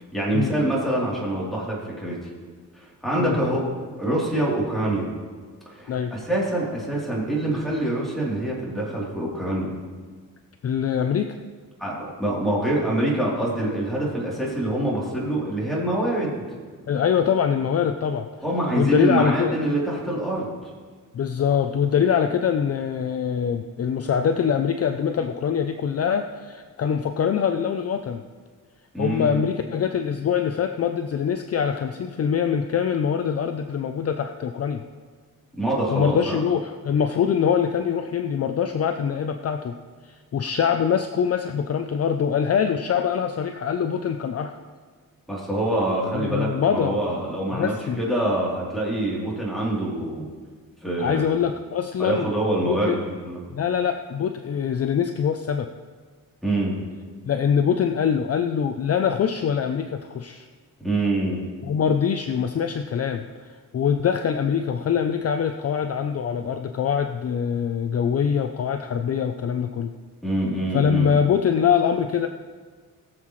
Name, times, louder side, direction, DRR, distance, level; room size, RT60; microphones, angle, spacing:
voice 1, 0.0-2.3 2.7-3.6 4.0-5.1 5.7-9.7 11.8-16.4 18.4-20.7 28.9-29.4 35.6-36.4 45.3-50.3 50.8-51.2 52.0-53.4 56.4-56.8 60.8-61.4 70.2-71.2, right 1 dB, ahead, -6 dB, 3.2 m, -25 dB
voice 2, 10.6-11.3 16.9-18.3 18.8-19.6 21.1-28.2 29.0-34.8 35.9-39.7 40.0-44.6 46.1-47.0 47.5-48.0 51.0-52.3 52.7-53.0 53.5-55.7 57.3-60.5 61.6-69.9 70.7-72.3, left 7 dB, 45° left, 7 dB, 0.5 m, -24 dB
20.5 x 7.5 x 3.2 m, 1.5 s
cardioid pair, 130°, 35 cm